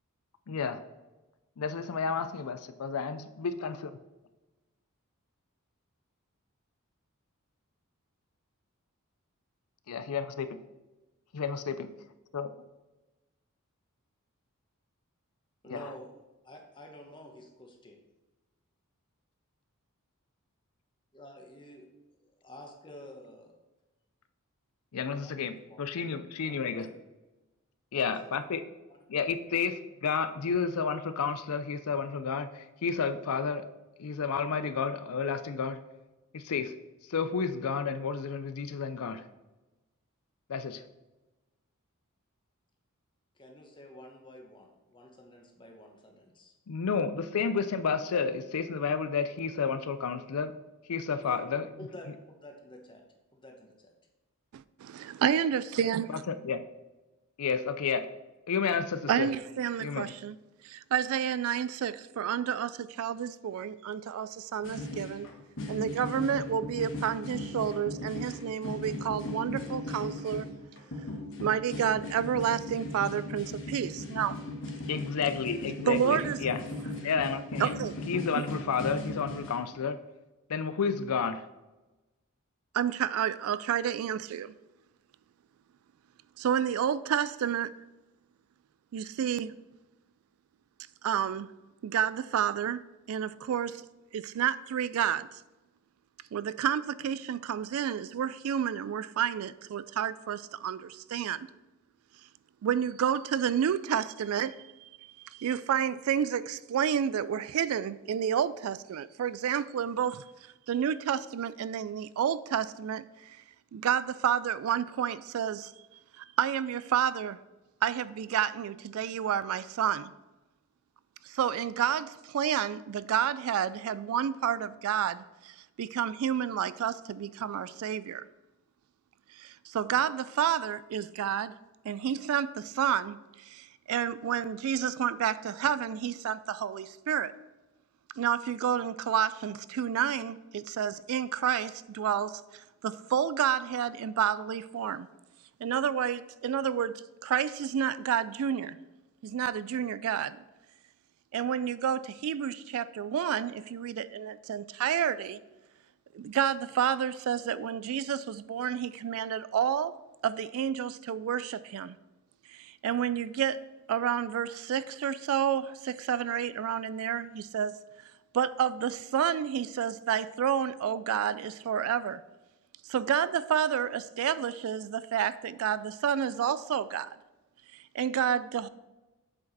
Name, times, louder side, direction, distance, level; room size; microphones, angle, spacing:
voice 1, 0.5-0.8 1.6-3.8 9.9-10.6 11.3-11.9 12.3-12.5 15.7-15.9 24.9-26.9 27.9-28.6 29.1-33.7 34.0-35.8 36.3-36.7 37.0-39.3 40.5-40.8 46.7-50.5 50.9-51.7 56.1-56.6 57.4-58.1 58.5-59.3 59.8-60.1 74.9-76.6 76.9-77.8 78.1-80.0 80.5-81.5, left 5 dB, 80° left, 0.5 m, -31 dB
voice 2, 15.6-16.1 16.4-18.0 21.1-21.9 22.4-23.5 25.0-25.8 26.4-26.9 27.9-28.3 29.5-29.7 43.3-46.5 51.2-51.4 51.8-53.0 53.3-53.7, left 1 dB, 20° left, 1.0 m, -49 dB
voice 3, 54.5-56.1 59.1-60.3 60.6-65.3 65.7-70.5 71.4-74.4 75.9-76.4 77.6-77.9 82.7-84.5 86.4-87.7 88.9-89.5 91.0-91.5 91.8-92.8 93.1-93.8 94.1-95.4 96.3-101.5 102.6-104.6 104.8-104.9 105.3-110.3 110.7-113.4 113.7-115.7 116.2-117.4 117.8-120.1 121.2-128.2 129.4-131.6 131.8-137.3 138.2-145.1 145.6-148.8 149.2-150.4 151.3-155.4 156.1-160.0 160.2-162.0 162.5-167.8 168.3-172.2 172.9-177.1 177.9-178.7, right 9 dB, 70° right, 0.3 m, -30 dB
sound 1, 64.6-65.3 65.6-79.5, left 1 dB, 60° left, 1.3 m, -38 dB
7.7 x 4.8 x 4.1 m
head